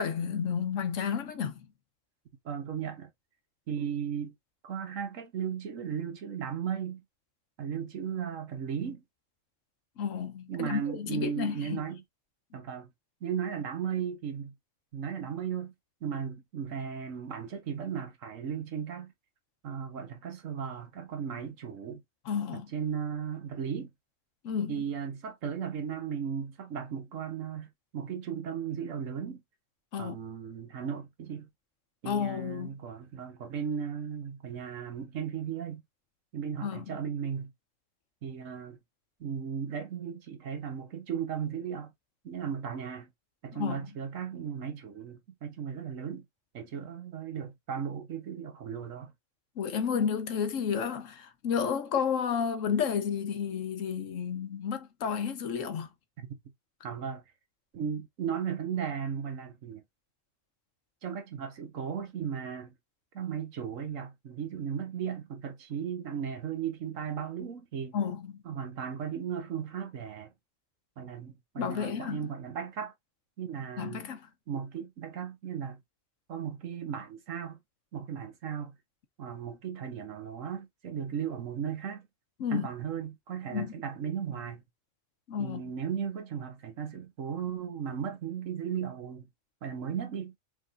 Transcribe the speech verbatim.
Phải hoành tráng lắm ấy nhở. Vâng, công nhận ạ. Thì có hai cách lưu trữ là lưu trữ đám mây và lưu trữ uh, vật lý. Ồ, nhưng cái mà chị biết này. Nếu nói vâng, nếu nói là đám mây thì nói là đám mây thôi, nhưng mà về bản chất thì vẫn là phải lưu trên các uh, gọi là các server, các con máy chủ ở trên uh, vật lý. Ừ. Thì uh, sắp tới là Việt Nam mình sắp đặt một con uh, một cái trung tâm dữ liệu lớn ở ừ. Hà Nội cái chị. Thì, oh. uh, của của bên uh, của nhà en vê đê a, bên họ tài trợ bên mình. Thì uh, đấy, như chị thấy là một cái trung tâm dữ liệu, nghĩa là một tòa nhà ở trong oh. đó chứa các máy chủ, nói chung là rất là lớn để chữa được toàn bộ cái dữ liệu khổng lồ đó. Ủa em ơi, nếu thế thì uh, nhỡ có uh, vấn đề gì thì thì mất toi hết dữ liệu à? À vâng. Nói về vấn đề gọi là gì nhỉ? Trong các trường hợp sự cố khi mà các máy chủ ấy gặp ví dụ như mất điện hoặc thậm chí nặng nề hơn như thiên tai bão lũ thì ừ. hoàn toàn có những phương pháp để gọi là gọi bảo vệ, bọn em gọi là backup, như là, là backup. một cái backup như là có một cái bản sao, một cái bản sao một cái thời điểm nào đó sẽ được lưu ở một nơi khác ừ. an toàn hơn, có thể là ừ. sẽ đặt bên nước ngoài. Ừ. Thì nếu như có trường hợp xảy ra sự cố mà mất những cái dữ liệu gọi là mới nhất đi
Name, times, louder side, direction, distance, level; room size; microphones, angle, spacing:
voice 1, 0.0-1.7 10.0-11.8 22.3-22.7 24.4-24.8 29.9-30.2 32.0-32.7 36.6-36.8 43.5-43.9 49.6-55.9 67.9-68.4 71.6-72.2 73.8-74.3 82.4-82.7 83.5-83.7 85.3-85.6, left 7 dB, 75° left, 1.2 m, -31 dB
voice 2, 2.4-3.1 3.7-4.3 4.6-7.0 7.6-9.0 10.5-12.0 12.5-12.9 13.2-14.5 14.9-15.7 16.0-19.1 19.6-22.0 22.5-23.9 24.7-29.4 30.0-31.5 32.0-35.8 36.3-37.5 38.2-38.8 39.2-41.9 42.2-43.1 43.4-46.2 46.5-49.1 56.2-56.3 56.8-57.2 57.7-59.8 61.0-62.7 63.1-68.0 68.4-70.3 71.0-72.9 73.4-74.0 74.5-75.8 76.3-77.6 77.9-78.7 79.2-82.1 82.5-84.6 85.4-89.3 89.6-90.3, right 7 dB, 80° right, 1.4 m, -36 dB
4.8 x 3.4 x 2.5 m
omnidirectional pair, 1.3 m